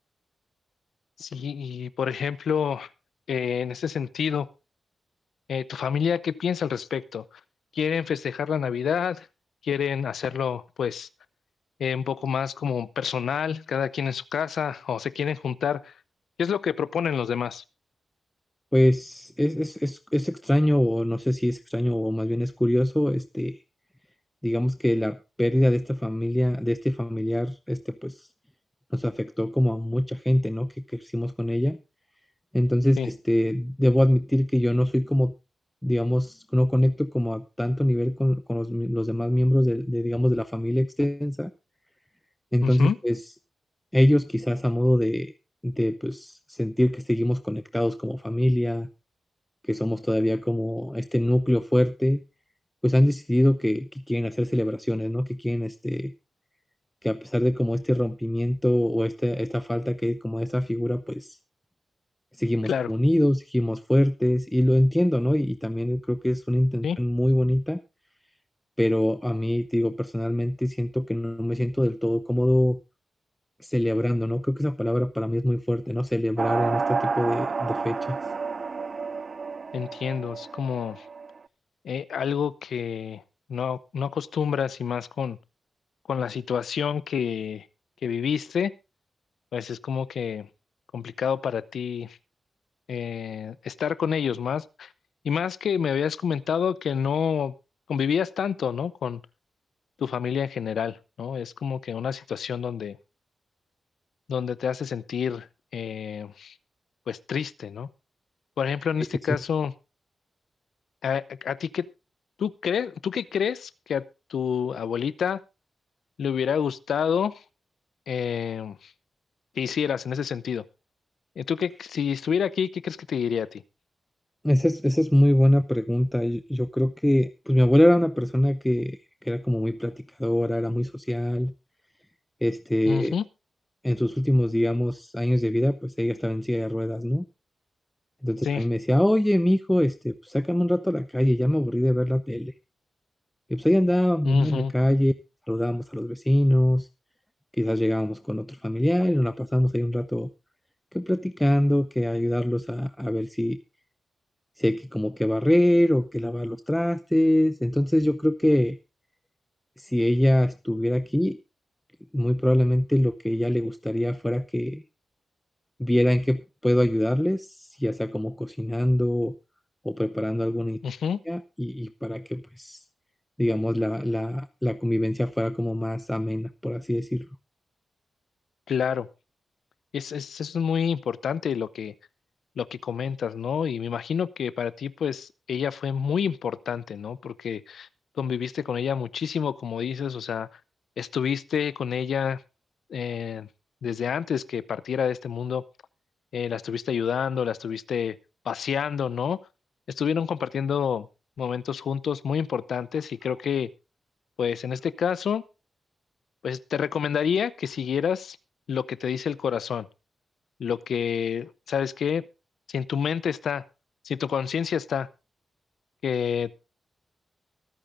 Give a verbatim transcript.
Sí, y por ejemplo, eh, en ese sentido, eh, ¿tu familia qué piensa al respecto? ¿Quieren festejar la Navidad? ¿Quieren hacerlo, pues, eh, un poco más como personal, cada quien en su casa, o se quieren juntar? ¿Qué es lo que proponen los demás? Pues, es es es es extraño, o no sé si es extraño, o más bien es curioso, este, digamos que la pérdida de esta familia de este familiar, este, pues, nos afectó como a mucha gente, ¿no?, que crecimos con ella. Entonces, Sí. este, debo admitir que yo no soy como, digamos, no conecto como a tanto nivel con con los mi los demás miembros de de, digamos, de la familia extensa. Entonces, Ujú. pues, ellos quizás a modo de de, pues, sentir que seguimos conectados como familia, que somos todavía como este núcleo fuerte, pues, han decidido que que quieren hacer celebraciones, ¿no?, que quieren, este, que a pesar de como este rompimiento, o este esta falta que hay como de esa figura, pues, seguimos Claro. unidos, seguimos fuertes, y lo entiendo, ¿no?, y también creo que es una Sí. intención muy bonita, pero a mí, te digo, personalmente siento que no me siento del todo cómodo celebrando, ¿no?, creo que esa palabra para mí es muy fuerte, ¿no?, celebrar en este tipo de de fechas. Entiendo, es como, eh, algo que no no acostumbras, y más con con la situación que que viviste, pues, es como que complicado para ti, eh, estar con ellos más, y más que me habías comentado que no convivías tanto, ¿no?, con tu familia en general, ¿no?, es como que una situación donde donde te hace sentir, eh, pues, triste, ¿no? Por ejemplo, en Sí, este sí. caso ¿a a ti qué tú crees tú qué crees que a tu abuelita le hubiera gustado, em, que hicieras en ese sentido? Eh, ¿tú qué si estuviera aquí, qué crees que te diría a ti? Esa es esa es muy buena pregunta. Y yo creo que, pues, mi abuela era una persona que que era como muy platicadora, era muy social. Este, Ujú. en sus últimos, digamos, años de vida, pues, ella estaba en silla de ruedas, ¿no? Entonces, a mí Sí. me decía: "Oye, mijo, este, pues, sácame un rato a la calle, ya me aburrí de ver la tele". Y, pues, ahí andábamos, ¿no?, en la Ujú. calle, saludábamos a los vecinos, quizás llegábamos con otro familiar y nos la pasamos ahí un rato, que platicando, que ayudarlos a a ver si si hay que como que barrer, o que lavar los trastes. Entonces, yo creo que si ella estuviera aquí, muy probablemente lo que a ella le gustaría fuera que viera en qué puedo ayudarles, ya sea como cocinando, o preparando alguna Ujú. y y para que, pues, digamos, la la la convivencia fuera como más amena, por así decirlo. Claro. Es es es muy importante lo que lo que comentas, ¿no? Y me imagino que para ti, pues, ella fue muy importante, ¿no? Porque conviviste con ella muchísimo, como dices, o sea, estuviste con ella, eh, desde antes que partiera de este mundo, eh, la estuviste ayudando, la estuviste paseando, ¿no? Estuvieron compartiendo momentos juntos muy importantes, y creo que, pues, en este caso, pues, te recomendaría que siguieras lo que te dice el corazón, lo que ¿sabes qué? Si en tu mente está, si tu conciencia está, que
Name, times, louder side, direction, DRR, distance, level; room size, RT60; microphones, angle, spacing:
voice 1, 1.2-2.9 3.3-4.5 5.5-7.2 7.7-9.3 9.6-11.1 11.8-15.9 16.4-17.6 33.0-33.1 42.6-43.0 62.6-62.9 66.8-67.0 79.7-81.0 81.8-83.2 83.5-85.4 86.1-87.7 88.0-88.7 89.5-90.5 90.9-92.2 92.9-94.9 95.2-97.5 97.9-99.2 100.0-103.0 104.3-105.5 105.7-106.5 107.1-107.9 108.6-109.7 111.0-111.9 112.4-114.0 114.3-115.4 116.2-117.4 118.1-118.9 119.6-120.6 121.4-123.6 132.9-133.2 138.4-138.6 144.2-144.7 170.8-171.2 178.7-179.1 179.9-181.9 182.6-187.9 188.2-190.5 191.0-192.4 192.9-193.5 193.8-195.6 196.3-198.2 198.5-199.4 200.0-201.1 201.4-203.7 204.4-205.4 206.4-208.4 208.7-209.9 210.6-212.2 212.7-213.6 214.0-215.1 216.0-216.6, left 7 dB, 90° left, 17 dB, 0.6 m, -28 dB
voice 2, 18.7-23.6 24.4-28.3 28.9-31.8 32.5-35.3 35.8-41.5 42.5-43.3 43.9-45.3 45.6-48.9 49.6-52.2 52.8-56.1 57.0-61.4 62.4-67.8 68.8-72.8 73.6-78.2 124.4-131.5 132.4-133.1 133.8-137.2 138.2-142.5 143.5-145.1 145.5-146.9 147.6-150.3 150.9-153.6 154.6-158.8 159.8-161.4 162.1-164.8 165.8-169.3 169.8-170.8 171.3-172.8 173.4-177.2, left 1 dB, 10° left, 11 dB, 0.7 m, -24 dB
sound 1, 76.4-81.4, right 4 dB, 55° right, 0.5 m, -30 dB
23.5 x 8.8 x 2.6 m, 0.29 s
cardioid pair, 65°, 0 cm